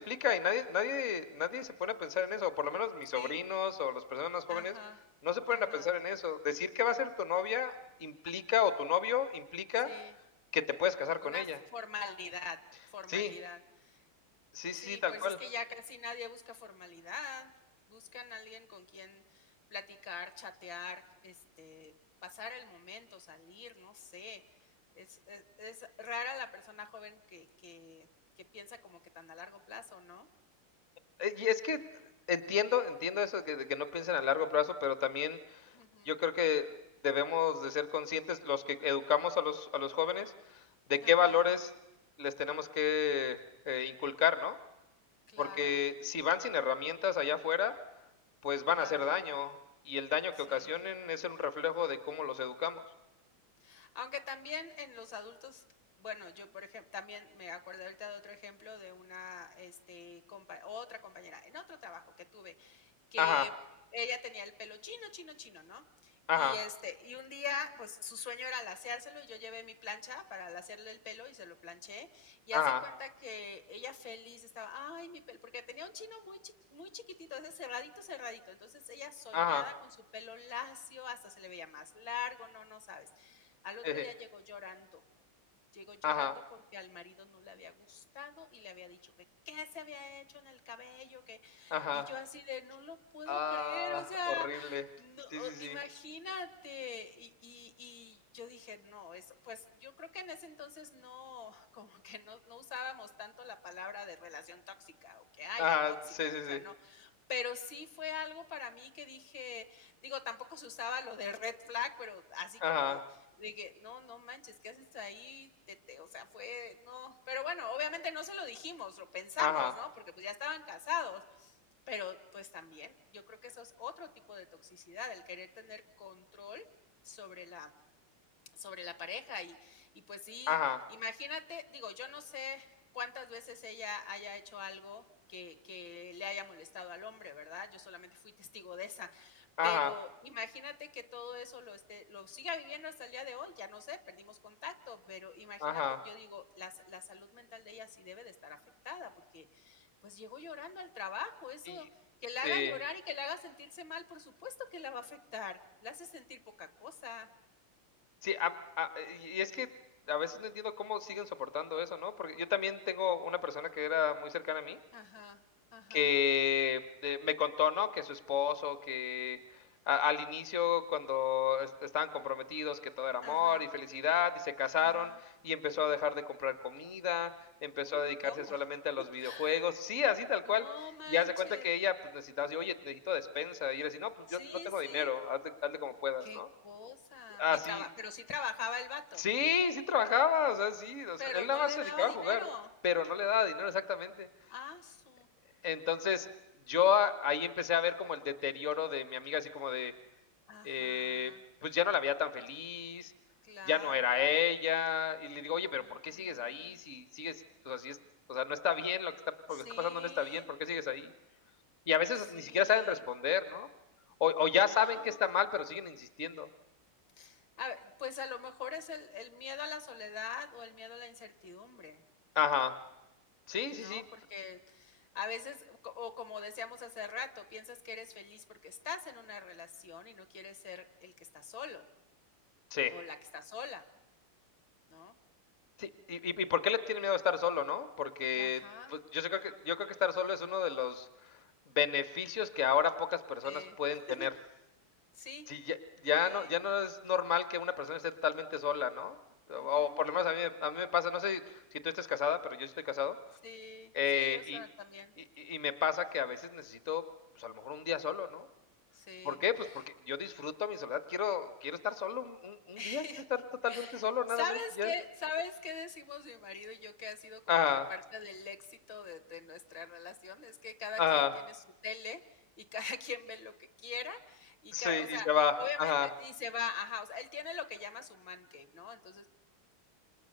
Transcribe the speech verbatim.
explica y nadie, nadie, nadie se pone a pensar en eso, o por lo menos mis sobrinos o las personas más jóvenes Ajá. no se ponen a pensar en eso. Decir que va a ser tu novia implica, o tu novio implica sí. que te puedes casar con Una ella. Formalidad, formalidad. Sí, sí, sí, sí tal pues cual. Es que ya casi nadie busca formalidad, buscan a alguien con quien platicar, chatear, este, pasar el momento, salir, no sé. Es, es, es rara la persona joven que, que, que piensa como que tan a largo plazo, ¿no? Y es que entiendo, entiendo eso de que, que no piensan a largo plazo, pero también uh-huh. yo creo que debemos de ser conscientes, los que educamos a los, a los jóvenes, de qué uh-huh. valores les tenemos que eh, inculcar, ¿no? Claro. Porque si van sin herramientas allá afuera, pues van a hacer daño, y el daño que sí. ocasionen es un reflejo de cómo los educamos. Aunque también en los adultos, bueno, yo por ejemplo, también me acuerdo ahorita de otro ejemplo de una, este, compa- otra compañera, en otro trabajo que tuve, que Ajá. ella tenía el pelo chino, chino, chino, ¿no? Ajá. Y este, y un día, pues su sueño era laceárselo, y yo llevé mi plancha para lacearle el pelo y se lo planché, y hace cuenta que ella feliz estaba, ay, mi pelo, porque tenía un chino muy chi- muy chiquitito, ese cerradito, cerradito, entonces ella soñada Ajá. con su pelo lacio, hasta se le veía más largo, no, no sabes. Al otro día llegó llorando, llegó llorando Ajá. porque al marido no le había gustado y le había dicho que qué se había hecho en el cabello, que Ajá. y yo así de no lo puedo ah, creer, o sea, horrible. No, sí, sí, sí. imagínate, y, y, y yo dije, no, eso, pues yo creo que en ese entonces no, como que no, no usábamos tanto la palabra de relación tóxica, o que hay ah, tóxica, sí, sí, o sea, sí. no. Pero sí fue algo para mí que dije, digo, tampoco se usaba lo de red flag, pero así como Ajá. de que, no, no manches, ¿qué haces ahí? Te, te, o sea, fue, no, pero bueno, obviamente no se lo dijimos, lo pensamos, Ajá. ¿no? Porque pues ya estaban casados, pero pues también, yo creo que eso es otro tipo de toxicidad, el querer tener control sobre la, sobre la pareja, y, y pues sí, Ajá. imagínate, digo, yo no sé cuántas veces ella haya hecho algo que, que le haya molestado al hombre, ¿verdad? Yo solamente fui testigo de esa. Pero Ajá. imagínate que todo eso lo, esté, lo siga viviendo hasta el día de hoy, ya no sé, perdimos contacto, pero imagínate, Ajá. yo digo, la, la salud mental de ella sí debe de estar afectada, porque pues llegó llorando al trabajo, eso, sí. que la haga sí. llorar y que la haga sentirse mal, por supuesto que la va a afectar, la hace sentir poca cosa. Sí, a, a, y es que a veces no entiendo cómo siguen soportando eso, ¿no? Porque yo también tengo una persona que era muy cercana a mí, Ajá. Ajá. que eh, me contó, ¿no? Que su esposo, que a, al inicio cuando est- estaban comprometidos, que todo era amor Ajá. y felicidad, y se casaron, Ajá. y empezó a dejar de comprar comida, empezó a dedicarse ¿Cómo? solamente a los videojuegos, sí, así tal cual, no, y hace cuenta que ella pues, necesitaba así, oye, necesito despensa, y él decía, no, pues yo sí, no tengo sí. dinero, hazle, hazle como puedas, ¿Qué ¿no? cosa? Ah, sí. traba- pero sí trabajaba el vato. Sí, sí trabajaba, o sea, sí, o sea, él nada no más se dedicaba a jugar, dinero. pero no le daba dinero exactamente. Ah, su... Entonces, yo ahí empecé a ver como el deterioro de mi amiga, así como de, eh, pues ya no la veía tan feliz, claro. ya no era ella, y le digo, oye, pero ¿por qué sigues ahí? Si sigues, o sea, si es, o sea no está bien, lo que está, lo que sí. está pasando no está bien, ¿por qué sigues ahí? Y a veces sí. ni siquiera saben responder, ¿no? O, o ya saben que está mal, pero siguen insistiendo. A ver, pues a lo mejor es el, el miedo a la soledad o el miedo a la incertidumbre. Ajá, sí, sí, ¿no? sí. Porque a veces, o como decíamos hace rato, piensas que eres feliz porque estás en una relación y no quieres ser el que está solo. Sí. O la que está sola, ¿no? Sí, y, y ¿por qué le tiene miedo a estar solo, no? Porque pues, yo, creo que, yo creo que estar solo es uno de los beneficios que ahora pocas personas sí. pueden tener. Sí. sí ya, ya, sí. No, ya no es normal que una persona esté totalmente sola, ¿no? O por lo menos a mí, a mí me pasa, no sé si tú estés casada, pero yo estoy casado. Sí, eh, sí, y, también. Y, y me pasa que a veces necesito, pues a lo mejor un día solo, ¿no? Sí. ¿Por qué? Pues porque yo disfruto mi soledad, quiero, quiero estar solo un, un día, quiero estar totalmente solo, nada ¿Sabes más. Qué, ¿Sabes qué decimos mi marido y yo que ha sido como parte del éxito de, de nuestra relación? Es que cada Ajá. quien tiene su tele y cada quien ve lo que quiera. Y, cada, sí, o sea, y se va, ajá. y se va, ajá, o sea, él tiene lo que llama su man cave, ¿no? Entonces,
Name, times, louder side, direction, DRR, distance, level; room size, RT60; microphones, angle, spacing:
voice 1, 0.0-4.7 5.2-7.7 8.0-9.9 10.5-11.6 13.1-13.3 14.5-15.4 31.2-31.8 32.3-35.4 36.1-36.7 37.0-40.6 40.9-41.7 42.2-43.4 43.7-44.6 45.4-47.7 48.4-49.6 49.8-52.8 63.2-63.5 66.3-66.6 72.5-72.8 79.3-79.7 83.8-84.0 86.0-86.4 91.7-92.1 93.3-94.0 94.4-94.8 95.3-95.8 105.6-106.6 112.6-113.0 119.4-119.7 130.5-130.8 139.6-139.9 145.6-146.0 151.7-151.8 152.4-152.7 158.2-159.7 160.1-164.8 165.9-169.4 169.9-177.3 177.6-180.7 181.1-186.5 187.4-187.8 189.2-192.4 192.8-194.3 195.6-196.3 196.7-199.9 200.6-201.3 201.6-203.1 203.7-207.4 207.6-208.0 208.3-209.1 209.5-211.1 211.9-213.7 214.2-216.5 222.4-222.8 223.5-224.0 232.7-232.9 235.8-238.6 238.9-241.1 241.8-244.3 245.5-245.8 246.0-249.2 249.5-253.2 253.9-254.6 255.2-257.0 257.4-258.5 259.2-263.0 263.6-264.4 264.8-264.9 267.5-267.9 271.0-271.3 274.7-276.1, left 9 dB, 45° left, 11 dB, 1.0 m, -32 dB
voice 2, 4.5-5.0 5.5-5.9 9.8-10.1 11.2-12.6 12.9-14.0 14.7-17.5 17.9-21.9 22.2-24.4 25.0-28.1 28.5-30.3 35.7-36.1 41.0-41.4 45.3-45.8 48.7-49.2 50.5-50.7 53.6-55.6 56.0-63.5 63.9-85.0 85.7-86.3 86.7-89.1 89.5-105.8 106.2-113.0 113.4-119.9 120.2-121.6 121.9-126.6 127.0-127.7 128.5-130.6 130.9-135.0 135.3-148.6 148.9-151.9 152.2-157.3 164.9-165.4 165.7-166.1 173.2-173.6 174.8-175.2 175.8-176.1 177.8-178.7 179.2-179.7 180.5-181.7 184.3-185.3 186.2-189.3 191.2-192.7 194.5-195.3 200.5-201.4 203.5-204.3 205.8-206.8 209.5-210.5 212.4-213.0 214.8-215.2 217.2-222.0 223.7-231.8 232.9-233.9 234.9-235.2 238.3-239.0 243.4-243.8 244.1-244.3 245.2-245.5 246.2-246.5 249.6-250.0 253.4-255.1 258.9-259.8 262.8-263.3 263.7-264.1 264.3-267.4 267.9-271.2 271.8-272.2 272.6-273.5 273.8-275.3 275.6-279.3, left 7 dB, 65° left, 11 dB, 1.9 m, -43 dB
28.0 x 27.5 x 6.5 m, 0.99 s
omnidirectional pair, 2.4 m